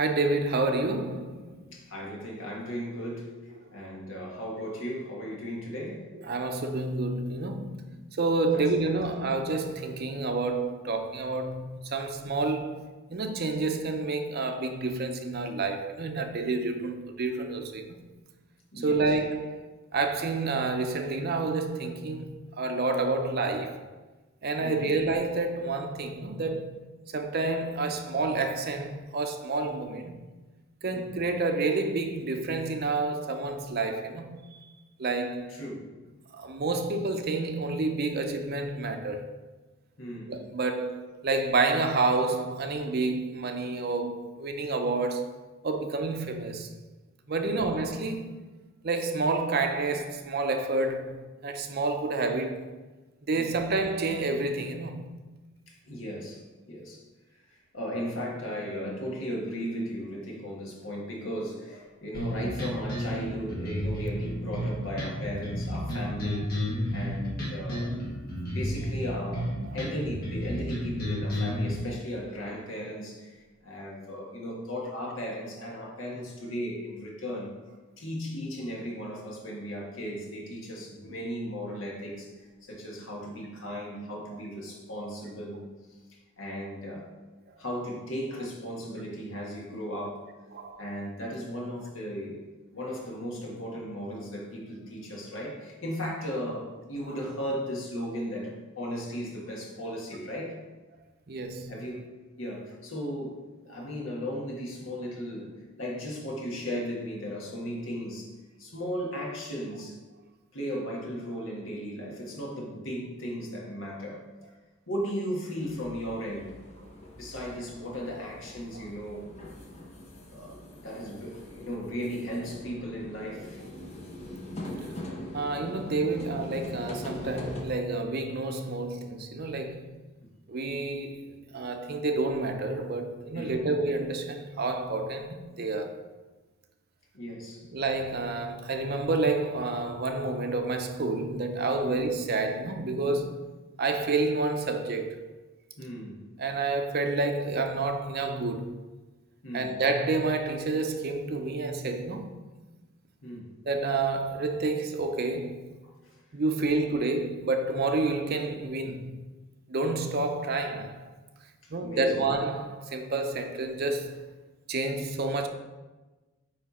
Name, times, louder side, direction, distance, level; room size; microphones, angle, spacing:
voice 1, 0.0-1.6 3.6-3.7 6.2-18.0 18.8-23.9 24.4-26.7 27.1-30.3 30.8-34.4 35.0-35.7 36.3-39.3 40.3-46.7 47.3-48.4 48.8-52.8 53.3-55.1 90.5-90.8 101.3-101.7 118.7-118.8 125.3-129.9 130.5-136.0 137.7-143.5 143.8-145.2 146.4-148.7 149.5-152.4 153.7-155.8 156.3-159.2 159.7-161.1 161.7-164.2 164.7-165.5, right 3 dB, 50° right, 0.6 m, -29 dB
voice 2, 1.7-3.3 3.7-6.1 8.5-8.6 18.7-19.0 24.6-24.9 30.9-31.1 35.5-35.8 40.0-40.4 47.4-47.6 53.3-53.5 55.7-57.0 57.7-66.5 66.9-67.9 68.4-73.4 73.6-77.6 78.0-82.3 82.6-85.7 86.4-87.1 87.6-90.2 90.8-100.6 101.7-102.1 102.4-108.3 108.6-110.0 110.5-114.2 114.9-116.5 117.1-119.3 120.3-123.6 133.3-133.7 137.1-137.6 141.8-142.0 145.8-146.2 149.4-149.8 153.2-153.5 156.0-156.2 161.7-162.3, equal, 70° left, 1.6 m, -36 dB
sound 1, 62.1-71.7, equal, 50° left, 2.1 m, -32 dB
sound 2, 115.5-127.6, left 1 dB, 30° left, 1.0 m, -42 dB
9.2 x 3.3 x 4.2 m
head